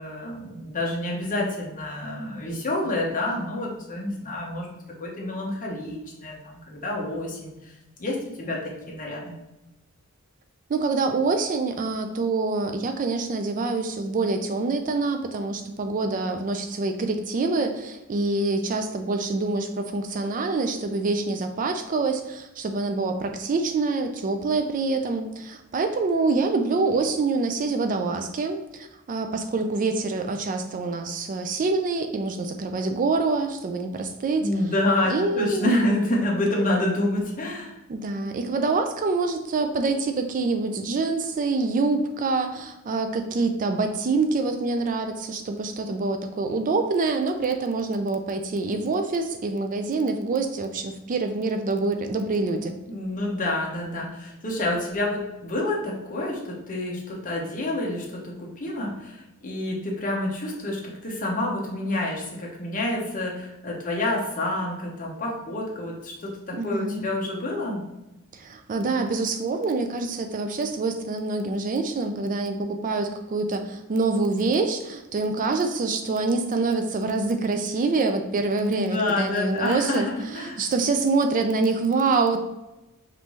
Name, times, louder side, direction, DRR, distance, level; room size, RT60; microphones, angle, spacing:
voice 1, 0.0-4.7 5.0-7.7 8.0-9.3 34.4-37.7 52.9-67.8 78.7-80.6, left 1 dB, 40° left, -2 dB, 1.0 m, -28 dB
voice 2, 10.7-34.4 35.1-35.7 37.9-52.8 66.6-67.1 68.3-82.4, right 3 dB, 40° right, 6 dB, 0.4 m, -26 dB
5.3 x 2.7 x 3.1 m, 0.97 s
head